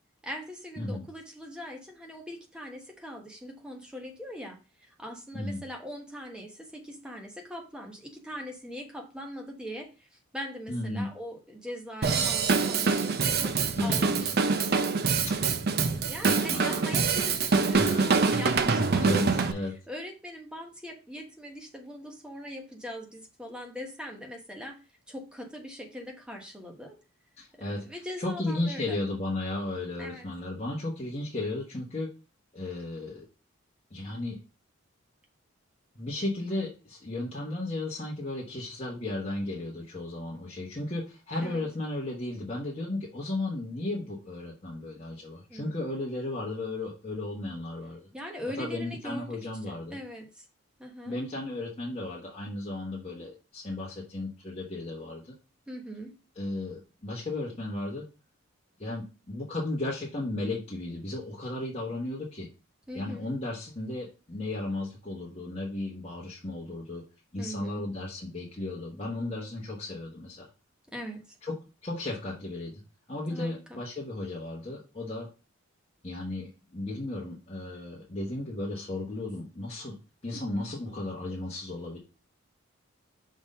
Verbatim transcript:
Ertesi Hı gün de hı. okul açılacağı için, hani, o bir iki tanesi kaldı. Şimdi kontrol ediyor ya, aslında Hı hı. mesela on taneyse sekiz tanesi kaplanmış. iki tanesi niye kaplanmadı diye ben de Hı hı. mesela o cezayı almış olmalıyım diye çok ağlamıştım. Yani, hani, yapmaya çalışıyorum ama yapmıyor. Evet. Öğretmenim bant yet yetmedi, işte, bunu da sonra yapacağız biz falan desem de mesela çok katı bir şekilde karşıladı, Evet. eee, ve Çok ilginç cezalandırdı. geliyordu bana ya öyle Evet. öğretmenler. Bana çok ilginç geliyordu çünkü, eee, yani bir şekilde s yöntemden ziyade sanki böyle kişisel bir yerden geliyordu çoğu zaman o şey. Çünkü her Evet. öğretmen öyle değildi. Ben de diyordum ki o zaman niye bu öğretmen böyle acaba? Hı Çünkü hı. öyleleri vardı ve öyle öyle olmayanlar vardı. Yani, Hatta benim bir öylelerini tane hocam gördükçe vardı. evet. Hı hı. Benim bir tane öğretmenim de vardı. Aynı zamanda böyle senin bahsettiğin türde biri de vardı. Hı hı. Eee, başka bir öğretmenim vardı. Yani, bu kadın gerçekten melek gibiydi. Bize o kadar iyi davranıyordu ki. Hı Yani, hı. onun dersinde ne yaramazlık olurdu, ne bir bağırışma olurdu. Hı İnsanlar hı. o dersi bekliyordu. Ben onun dersini çok seviyordum mesela. Evet. Çok çok şefkatli biriydi. Ama bir de Harika. başka bir hoca vardı. O da, yani, bilmiyorum, eee, dediğim gibi böyle sorguluyordum. Nasıl, bir insan nasıl bu kadar acımasız olabilir?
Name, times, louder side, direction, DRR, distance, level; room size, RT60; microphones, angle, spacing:
voice 1, 0.2-14.3 16.1-19.5 19.9-27.0 27.5-29.0 30.0-30.3 41.4-41.7 45.5-45.7 48.1-50.5 50.8-51.2 55.7-56.1 62.9-63.3 67.4-67.8 70.9-71.4 73.3-73.8, equal, 5° right, 1 dB, 1.1 m, -41 dB
voice 2, 10.7-11.1 13.8-14.3 15.2-15.6 16.2-16.8 17.8-18.3 19.0-19.7 27.4-27.8 28.2-32.1 32.5-33.3 33.9-34.4 35.9-48.1 48.6-50.0 51.1-55.4 56.4-58.0 58.8-62.5 62.9-67.0 67.3-70.5 71.4-72.8 73.1-75.3 76.0-80.0 80.2-82.0, left 2 dB, 30° left, -4 dB, 1.1 m, -35 dB
Drum kit / Drum, 12.0-19.5, right 4 dB, 45° right, 0.6 m, -25 dB
6.1 x 3.8 x 5.4 m, 0.32 s
head